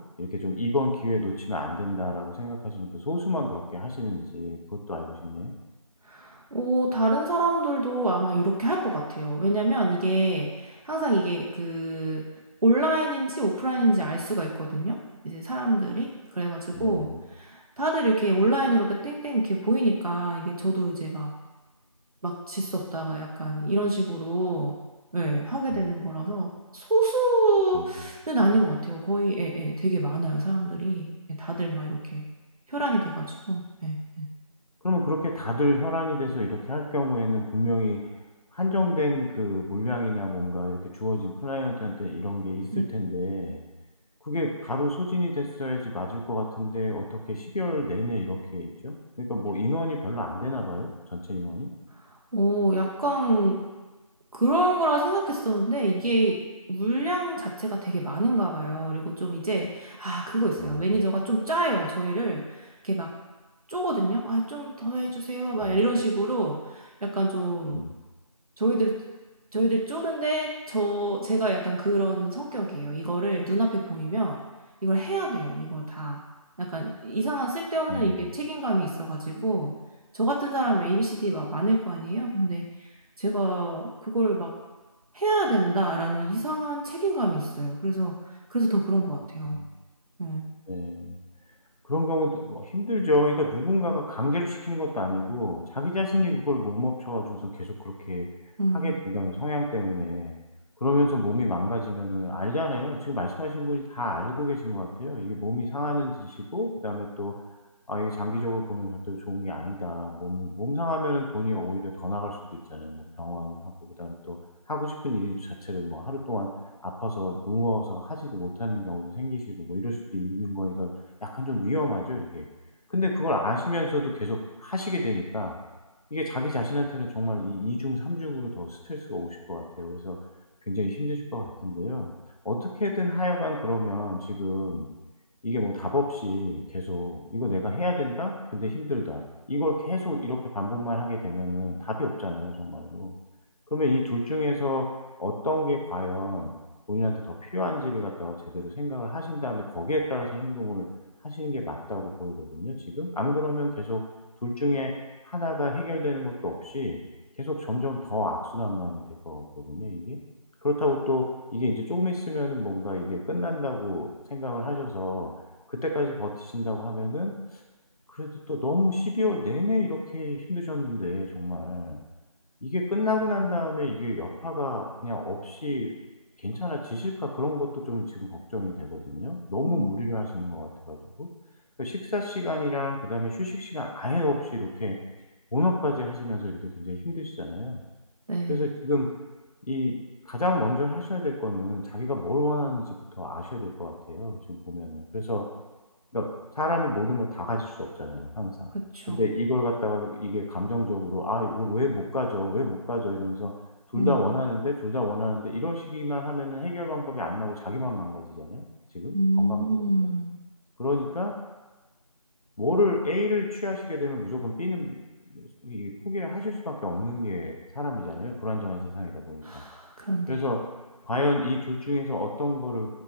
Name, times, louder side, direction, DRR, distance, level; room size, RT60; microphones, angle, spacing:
voice 1, 0.2-5.5 16.7-17.2 25.7-25.9 27.7-28.1 34.8-38.0 38.5-43.6 44.2-51.7 60.6-60.8 65.6-65.8 67.7-67.9 77.9-78.3 89.5-89.7 90.7-91.2 91.8-98.3 98.7-100.4 100.8-107.3 107.9-114.4 114.7-116.5 116.8-120.9 121.2-122.5 122.9-125.5 126.1-130.2 130.7-132.1 132.4-134.9 135.4-139.2 139.5-143.1 143.7-144.9 145.2-146.5 146.9-150.9 151.2-154.0 154.4-154.9 155.2-157.0 157.4-160.2 160.6-165.3 165.7-167.6 168.1-172.0 172.6-175.9 176.4-181.3 181.8-185.0 185.5-187.8 188.5-189.1 189.6-190.0 190.3-195.4 196.1-196.3 196.6-198.7 199.1-203.5 203.9-208.6 208.9-209.8 210.8-211.3 212.6-215.0 215.3-219.6 220.3-220.6 221.0-222.9, left 1 dB, 85° left, 1 dB, 0.8 m, -29 dB
voice 2, 6.1-12.2 12.6-15.0 15.2-21.3 22.2-24.8 25.1-26.5 26.7-32.3 32.7-34.3 42.7-42.8 52.3-53.6 54.3-56.4 56.7-63.1 63.7-67.8 68.6-68.9 69.5-74.4 74.8-76.2 76.6-79.7 80.1-82.6 83.2-84.5 85.1-88.1 88.5-89.6 90.2-90.5 98.6-99.0 179.6-179.9 188.3-188.7 198.9-199.2 203.9-204.4 209.1-210.3 219.4-220.4, right 1 dB, 75° right, -1 dB, 0.7 m, -26 dB
4.6 x 2.8 x 4.0 m, 1.2 s
figure-of-eight pair, 175°, 19 cm